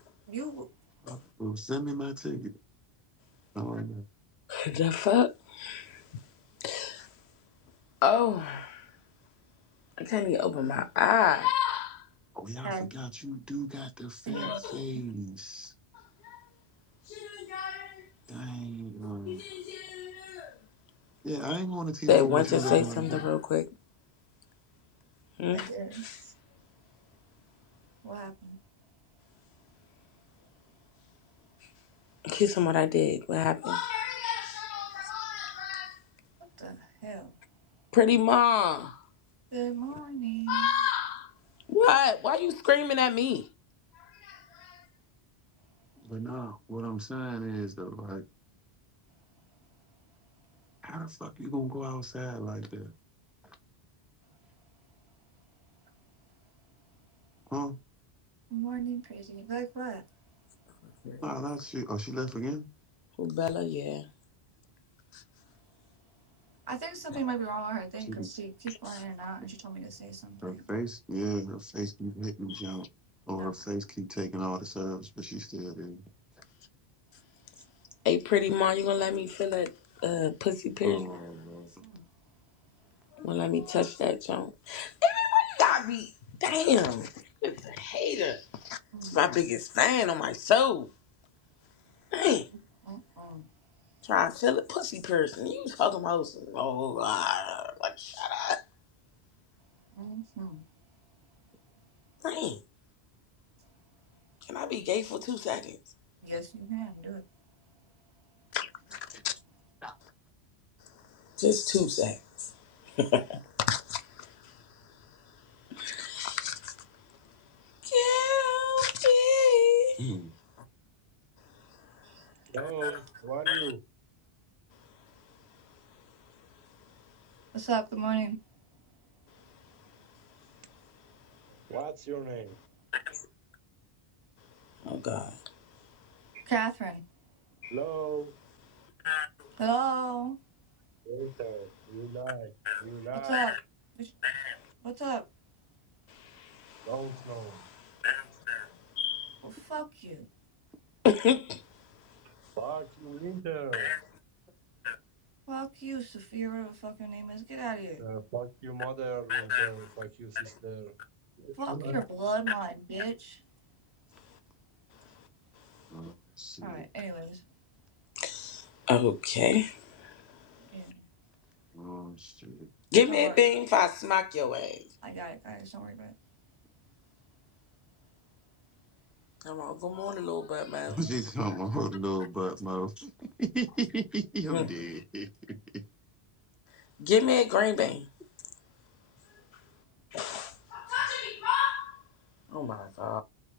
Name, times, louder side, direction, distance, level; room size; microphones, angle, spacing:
voice 1, 0.3-0.7 12.6-12.9 14.3-14.6 14.9-15.0 25.5-26.3 28.0-28.6 36.6-37.4 39.5-40.7 58.5-60.0 66.7-70.6 73.3-73.6 81.8-82.0 88.9-89.2 92.9-93.5 99.9-100.6 106.2-107.2 122.0-122.3 122.8-123.0 127.5-128.4 136.5-137.0 139.6-140.4 143.2-143.5 144.0-144.1 144.8-145.2 149.4-150.2 155.5-158.1 161.6-163.4 166.6-167.4 170.7-171.0 173.1-173.4 175.0-176.1, right 6 dB, 25° right, 0.8 m, -35 dB
voice 2, 1.0-2.5 3.5-4.0 12.3-15.7 18.3-19.4 21.2-23.3 46.0-48.2 50.8-52.9 57.5-57.8 61.2-62.7 68.1-68.3 70.4-72.9 73.3-76.0 80.8-81.7 109.8-109.9 120.0-120.3 165.9-166.8 171.7-172.7 180.9-185.8, right 1 dB, ahead, 0.3 m, -36 dB
voice 3, 4.5-6.0 6.6-7.1 8.0-8.9 10.0-12.0 14.3-14.8 16.2-16.4 17.1-18.0 19.3-20.5 22.1-23.7 25.4-26.2 32.2-36.0 37.9-39.0 40.5-41.3 41.7-43.5 44.2-44.8 61.0-61.3 63.2-64.1 65.1-65.2 67.1-67.2 68.9-69.0 72.5-72.8 78.0-79.7 80.0-81.3 83.1-86.1 86.4-87.1 87.4-90.9 92.1-92.5 94.0-98.6 102.2-102.6 104.5-105.8 108.5-109.3 111.4-112.2 112.9-114.3 115.7-116.7 117.8-120.1 122.6-122.9 123.5-123.7 132.9-133.2 134.8-135.4 137.6-137.7 139.0-139.3 142.7-142.8 143.3-143.6 144.2-144.6 146.2-146.9 148.0-148.7 149.0-149.4 151.0-151.6 153.7-154.0 154.8-155.0 159.3-159.7 168.2-170.2 172.9-174.8 179.4-181.0 184.5-184.7 187.0-188.1 190.1-192.0 192.5-193.2, left 9 dB, 85° left, 0.9 m, -28 dB
voice 4, 122.5-123.8 131.7-132.6 136.3-136.4 137.7-138.3 141.1-142.5 142.8-143.4 146.9-147.7 152.2-154.0 158.0-161.0 161.4-162.0, right 6 dB, 70° right, 0.8 m, -37 dB
4.1 x 2.2 x 3.1 m
omnidirectional pair, 1.1 m